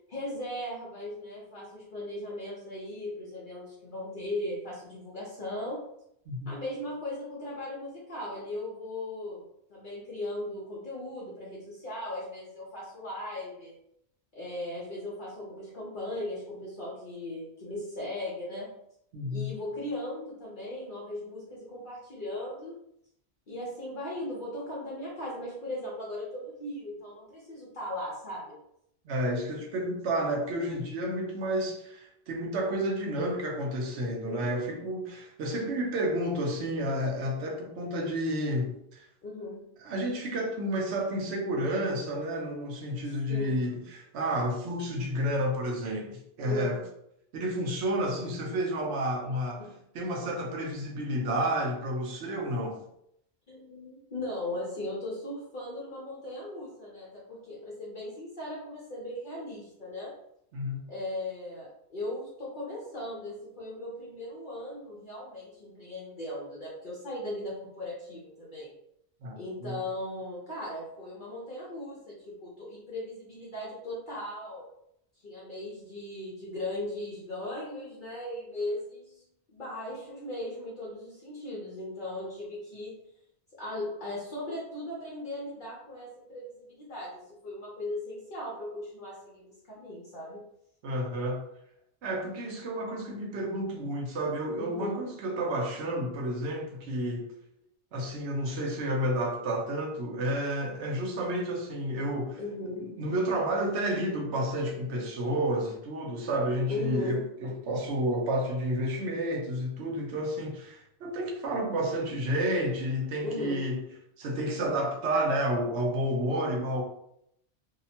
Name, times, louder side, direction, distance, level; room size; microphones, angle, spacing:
voice 1, 0.1-5.9 6.5-13.8 14.3-18.7 19.3-22.8 23.5-28.6 34.2-34.8 39.2-39.7 43.3-43.6 46.4-46.8 49.6-49.7 53.5-60.1 60.9-68.7 69.4-74.7 75.2-79.2 79.5-83.0 83.5-90.5 94.6-95.0 102.4-102.9 106.7-107.2 113.2-113.6, left 1 dB, 50° left, 0.8 m, -38 dB
voice 2, 19.1-19.5 29.0-39.0 39.8-46.8 47.3-49.7 49.9-52.8 60.5-60.8 69.2-69.8 90.8-91.5 92.0-97.3 97.9-102.4 102.6-113.8 114.2-116.8, right 1 dB, 80° right, 0.9 m, -31 dB
2.7 x 2.1 x 2.7 m
omnidirectional pair, 1.1 m